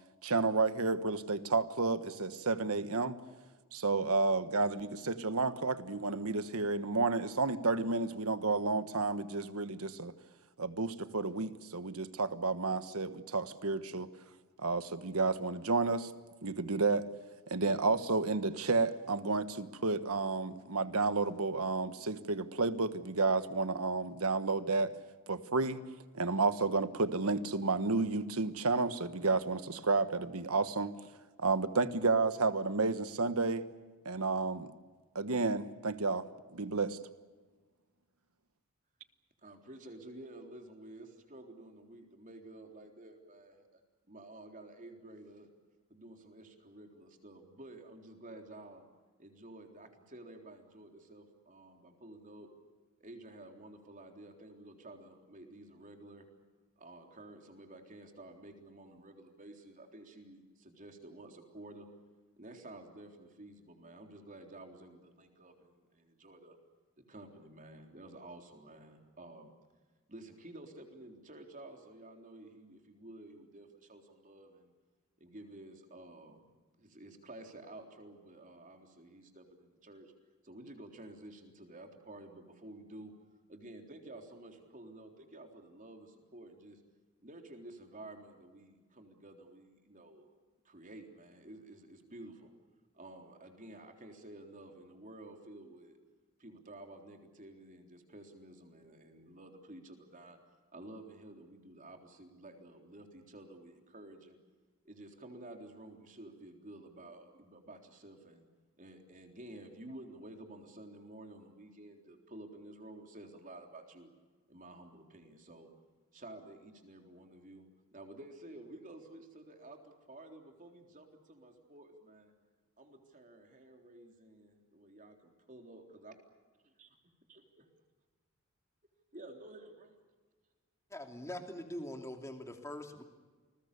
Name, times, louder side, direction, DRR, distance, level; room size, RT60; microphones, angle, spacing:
voice 1, 0.2-3.2 3.7-10.1 10.6-14.1 14.6-16.1 16.4-17.1 17.5-24.9 25.3-25.8 26.1-30.9 31.4-33.6 34.0-34.7 35.1-37.0, right 3 dB, 75° right, 12 dB, 1.4 m, -31 dB
voice 2, 39.4-43.8 44.1-45.5 45.9-48.8 49.2-52.5 53.0-56.3 56.8-61.9 62.4-66.6 67.0-69.5 70.1-74.7 75.2-76.5 76.8-80.1 80.4-83.1 83.5-86.8 87.2-90.4 90.6-92.5 92.9-96.0 96.4-100.4 100.7-104.4 104.9-108.5 108.8-114.1 114.5-115.7 116.1-122.3 122.8-126.2 126.6-126.9 127.3-127.7 129.1-129.9, right 1 dB, 35° right, 4 dB, 3.7 m, -52 dB
voice 3, 130.9-133.0, left 1 dB, 15° left, 4 dB, 2.7 m, -43 dB
29.5 x 21.0 x 6.9 m, 1.4 s
head